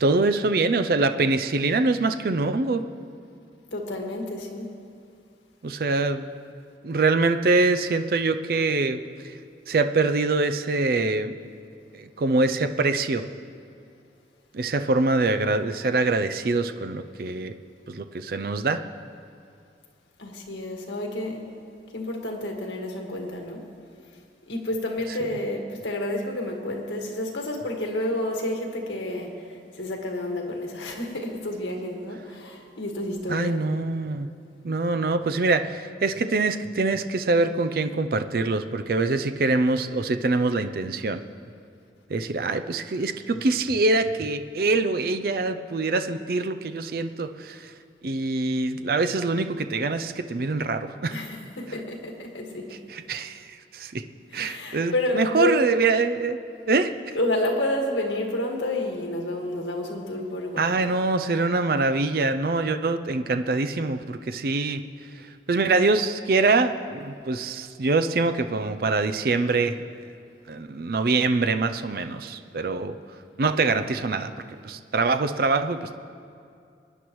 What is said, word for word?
Todo eso viene, o sea, la penicilina no es más que un hongo. Totalmente, sí. O sea, realmente siento yo que se ha perdido ese, como ese aprecio, esa forma de, agra- de ser agradecidos con lo que, pues, lo que se nos da. Así es, ay, qué, qué importante tener eso en cuenta, ¿no? Y pues también Sí. te, pues, te agradezco que me cuentes esas cosas porque luego sí hay gente que se saca de onda con esas, estos viajes, ¿no? Y estas historias. Ay, no. No, no, pues mira, es que tienes, tienes que saber con quién compartirlos, porque a veces sí queremos o sí tenemos la intención de decir, ay, pues es que, es que yo quisiera que él o ella pudiera sentir lo que yo siento. Y a veces lo único que te ganas es que te miren raro. Sí. Sí. Pero, Mejor, pero, mira, ¿eh? Ojalá puedas venir pronto y nos, nos damos un tour por Guadalajara. Ay, no, sería una maravilla, no, yo encantadísimo, porque sí, pues mira, Dios quiera, pues yo estimo que como para diciembre, noviembre más o menos, pero no te garantizo nada, porque pues trabajo es trabajo y pues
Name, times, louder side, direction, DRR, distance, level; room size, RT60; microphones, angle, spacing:
voice 1, 0.0-2.8 5.6-6.3 6.8-9.0 9.2-9.4 9.7-11.3 11.9-13.2 14.5-17.5 17.9-18.8 33.3-34.3 34.6-41.2 42.1-47.7 48.0-51.3 52.9-54.0 54.3-56.4 56.7-57.2 60.6-64.8 65.2-69.8 70.5-72.9 73.4-74.3 74.6-75.9, right 3 dB, 55° right, 9 dB, 0.4 m, -24 dB
voice 2, 3.7-4.8 20.2-21.5 21.9-23.7 24.5-29.3 29.7-33.6 51.1-52.7 54.3-55.6 57.1-61.0, left 1 dB, 90° left, 1 dB, 1.7 m, -30 dB
24.0 x 9.9 x 3.1 m, 2.4 s
head